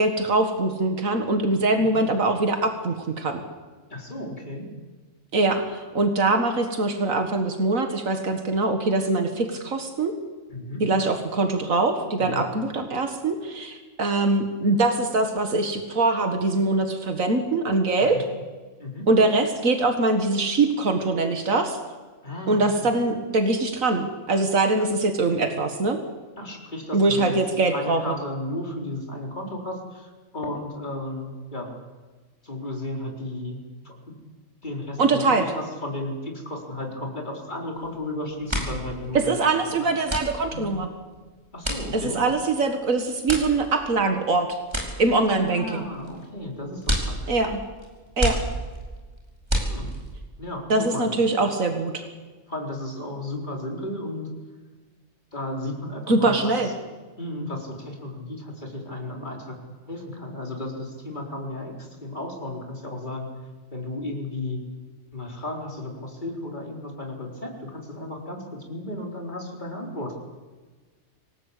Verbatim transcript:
Geld drauf buchen kann und im selben Moment aber auch wieder abbuchen kann. Ach so, okay. Ja, und da mache ich zum Beispiel am Anfang des Monats, ich weiß ganz genau, okay, das sind meine Fixkosten, die Mhm. lasse ich auf dem Konto drauf, die werden abgebucht am ersten. Ähm, das ist das, was ich vorhabe, diesen Monat zu verwenden an Geld. Mhm. Und Mhm. der Rest geht auf mein dieses Schiebkonto, nenne ich das. Und Ah. das ist dann, da gehe ich nicht dran. Also es sei denn, das ist jetzt irgendetwas, ne? Ach, sprich, dass Wo du ich halt jetzt Geld eine brauche. Karte nur für dieses eine Konto hast und, ähm, ja, so gesehen halt die v den Rest, den du Unterteilt. übrig hast, von den Fixkosten halt komplett auf das andere Konto rüberschiebst und dann halt nur Es ist den alles über derselbe Kontonummer. Ach so, Es ist okay. alles dieselbe, das ist wie so 'n Ablageort im Online-Banking. Ah, okay, das ist doch praktisch. Ja, ja. Mhm. Ja, Das guck ist mal. natürlich auch sehr gut. Vor allem, das ist auch super simpel und da sieht man einfach Super mal, was schnell. mhm, was so Technologie tatsächlich einem im Alltag helfen kann. Also, das das Thema kann man ja extrem ausbauen. Du kannst ja auch sagen, wenn du irgendwie mal Fragen hast oder du brauchst Hilfe oder irgendwas bei 'nem Rezept, du kannst das einfach ganz kurz googeln und dann hast du deine Antwort.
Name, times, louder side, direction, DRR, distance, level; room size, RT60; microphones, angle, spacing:
voice 1, 0.0-3.4 5.3-10.1 10.8-18.2 19.1-21.8 22.5-26.0 26.9-28.1 35.0-35.5 39.1-40.9 41.9-44.6 45.0-45.8 47.3-47.6 48.2-48.4 50.7-52.1 56.1-56.7, right 3 dB, 90° right, 6 dB, 2.2 m, -23 dB
voice 2, 3.9-4.6 10.5-10.8 12.2-12.4 18.0-18.2 18.8-19.1 22.2-22.9 26.4-27.4 27.7-31.7 32.4-34.1 34.6-39.4 39.8-39.9 40.5-40.7 41.5-42.2 45.3-47.2 49.7-49.9 50.4-51.1 52.5-54.3 55.3-56.5 57.2-59.6 59.9-63.3 63.7-64.6 65.1-70.1, left 1 dB, 35° left, 1 dB, 4.5 m, -34 dB
sound 1, 37.8-38.0 38.3-50.2, equal, 20° right, 5.1 m, -31 dB
26.0 x 18.5 x 8.5 m, 1.4 s
omnidirectional pair, 1.4 m